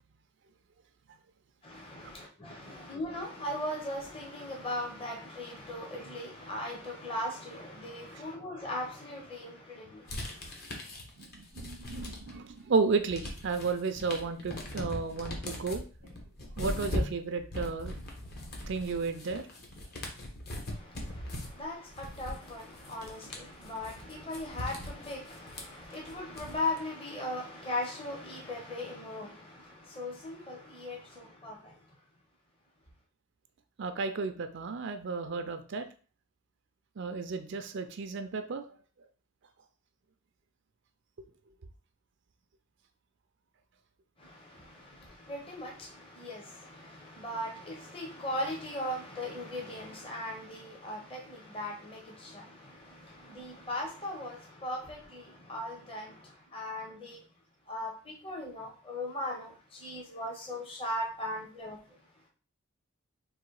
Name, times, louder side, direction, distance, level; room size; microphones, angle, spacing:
voice 1, 1.6-10.5 20.7-31.8 44.2-57.2 57.7-61.8, left 1 dB, 25° left, 0.9 m, -39 dB
sound 1, 10.1-12.5 12.8-26.8, left 1 dB, 50° left, 1.0 m, -40 dB
voice 2, 11.2-15.8 16.6-18.0 18.7-19.4 33.8-35.9 37.0-38.7, right 4 dB, 55° right, 0.5 m, -33 dB
3.9 x 2.6 x 4.7 m
head